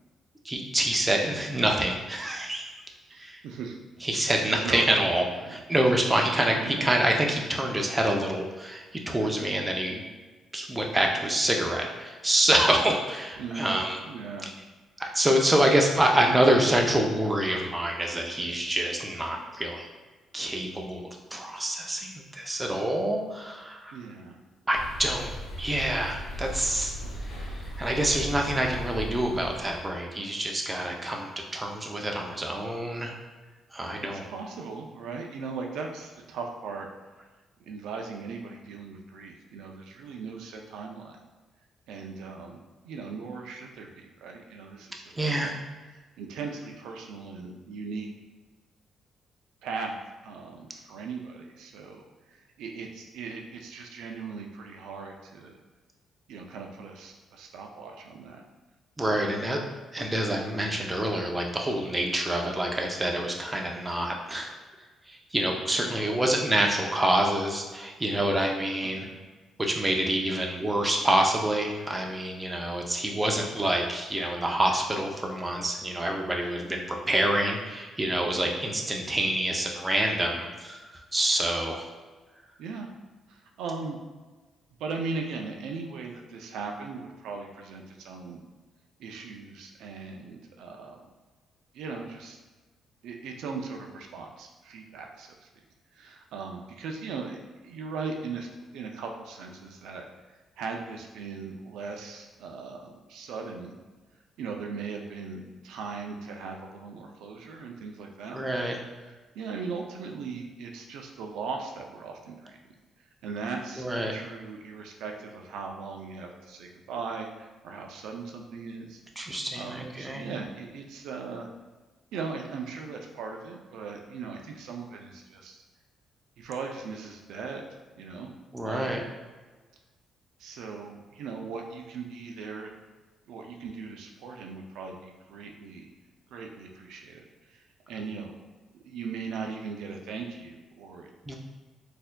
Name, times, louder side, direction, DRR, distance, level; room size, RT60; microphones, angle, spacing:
voice 1, 0.4-2.6 3.1-3.4 4.0-10.0 10.5-14.0 15.0-19.9 20.3-21.0 21.3-24.0 24.7-25.3 25.6-27.0 27.2-33.1 33.7-34.2 45.1-45.5 59.0-59.6 59.9-64.5 65.1-69.1 69.6-81.8 108.3-108.7 113.8-114.1 119.2-120.2 128.5-129.0 141.3-141.4, right 1 dB, 15° right, 1 dB, 0.5 m, -26 dB
voice 2, 3.1-3.8 4.5-5.1 5.4-5.6 6.6-6.9 13.4-13.7 14.0-14.5 23.9-24.4 29.3-29.6 34.1-36.9 37.6-41.2 41.9-45.5 46.2-48.1 49.6-50.0 50.2-55.5 56.3-58.4 59.0-59.2 65.8-66.1 68.8-69.2 70.6-70.7 78.4-78.6 79.0-79.2 82.6-82.9 83.3-84.0 84.8-88.4 89.0-91.0 91.7-92.4 93.0-95.5 95.9-100.0 100.3-103.7 104.4-108.7 109.0-112.6 113.2-113.9 114.1-119.0 119.5-121.5 122.1-125.6 126.4-127.6 128.0-128.3 128.6-129.1 130.4-132.7 133.3-135.9 136.3-138.3 138.9-141.4, right 4 dB, 85° right, 2 dB, 0.4 m, -39 dB
sound 1, 24.7-29.9, equal, 90° left, 0.6 m, -37 dB
4.2 x 2.6 x 2.2 m, 1.3 s
cardioid pair, 90°, 0 cm